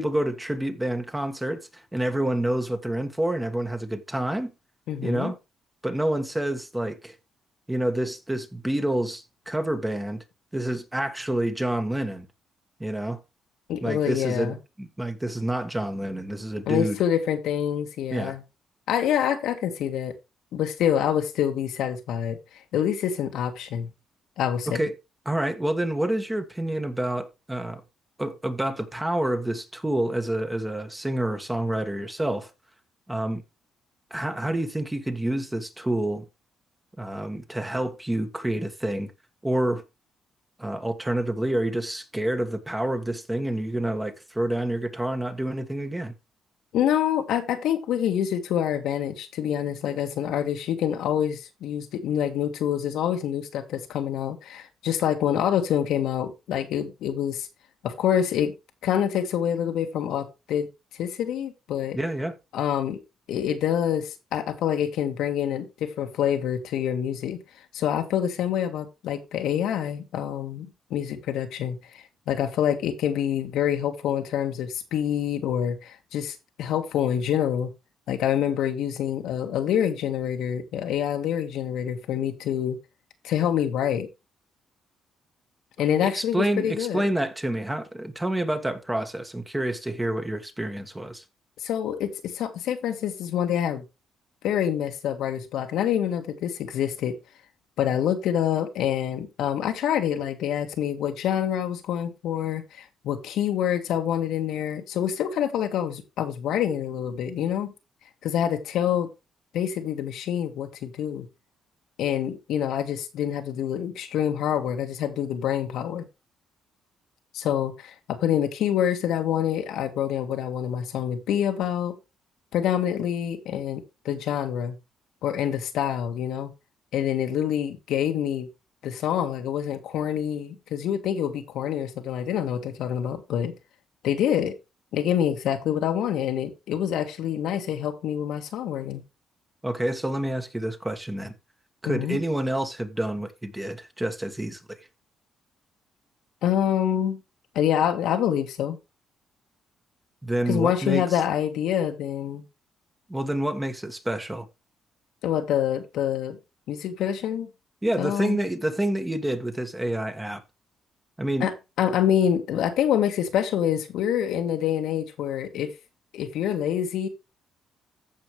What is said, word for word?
people go to tribute band concerts and everyone knows what they're in for and everyone has a good time, mm-hmm. you know, but no one says like, you know, this, this Beatles cover band, this is actually John Lennon, you know, like well, this yeah. is a, like, this is not John Lennon. This is a dude. It's two different things. Yeah. yeah. I, yeah, I, I can see that, but still, I would still be satisfied. At least it's an option, I would say. Okay. All right. Well, then what is your opinion about, uh, about the power of this tool as a as a singer or songwriter yourself? Um, how, how do you think you could use this tool um, to help you create a thing? Or uh, alternatively, are you just scared of the power of this thing and you're gonna like throw down your guitar and not do anything again? No, I, I think we could use it to our advantage, to be honest. Like as an artist, you can always use the, like new tools. There's always new stuff that's coming out. Just like when Auto-Tune came out, like it, it was, of course, it kind of takes away a little bit from authenticity, but yeah, yeah. Um, it, it does. I, I feel like it can bring in a different flavor to your music. So I feel the same way about like the A I um, music production. Like I feel like it can be very helpful in terms of speed or just helpful in general. Like I remember using a, a lyric generator, an A I lyric generator, for me to to help me write. And it actually explain was pretty explain good. that to me. How tell me about that process. I'm curious to hear what your experience was. So it's it's say for instance, this one day I had very messed up writer's block, and I didn't even know that this existed. But I looked it up and um, I tried it. Like they asked me what genre I was going for, what keywords I wanted in there. So it still kind of felt like I was I was writing it a little bit, you know, because I had to tell basically the machine what to do. And, you know, I just didn't have to do extreme hard work. I just had to do the brain power. So I put in the keywords that I wanted. I wrote in what I wanted my song to be about predominantly and the genre or in the style, you know. And then it literally gave me the song. Like it wasn't corny, because you would think it would be corny or something. Like they don't know what they're talking about, but they did. They gave me exactly what I wanted. And it, it was actually nice. It helped me with my songwriting. Okay, so let me ask you this question then. Could mm-hmm. anyone else have done what you did just as easily? Um, yeah, I, I believe so. Then because once you makes, have that idea, then well, then what makes it special? What the the music production? Yeah, the um, thing that the thing that you did with this A I app. I mean, I, I mean, I think what makes it special is we're in the day and age where if if you're lazy,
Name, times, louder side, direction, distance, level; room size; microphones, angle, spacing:
voice 1, 0.0-4.5 5.0-5.4 5.8-7.1 7.7-10.2 10.5-12.3 12.8-13.2 13.8-17.0 18.1-18.4 24.7-25.0 25.3-27.8 28.2-32.5 33.1-33.4 34.1-36.3 37.0-39.1 39.4-39.8 40.6-46.1 61.9-62.4 86.0-91.2 139.6-141.3 141.8-144.9 150.2-151.2 153.1-154.5 157.8-160.4 161.2-161.5, right 1 dB, 10° right, 1.8 m, -28 dB
voice 2, 4.9-5.3 13.7-14.6 16.7-18.4 18.9-20.1 20.5-22.4 22.7-23.9 24.4-24.9 46.7-57.5 57.8-58.5 58.8-60.7 60.9-62.0 62.5-63.0 63.3-67.4 67.7-77.7 78.1-82.8 83.2-84.1 85.8-87.0 91.6-93.8 94.4-97.2 97.8-107.7 108.2-109.1 109.5-111.3 112.0-116.0 117.3-122.0 122.5-124.8 125.2-126.5 126.9-128.5 128.8-133.5 134.0-134.5 134.9-139.0 141.9-142.2 146.4-147.2 147.6-148.8 150.5-152.4 155.2-156.4 156.7-157.5 158.0-158.4 161.4-161.5 161.8-165.7 166.1-167.1, left 9 dB, 80° left, 1.8 m, -26 dB
15.0 x 5.3 x 3.2 m
cardioid pair, 90°, 0 cm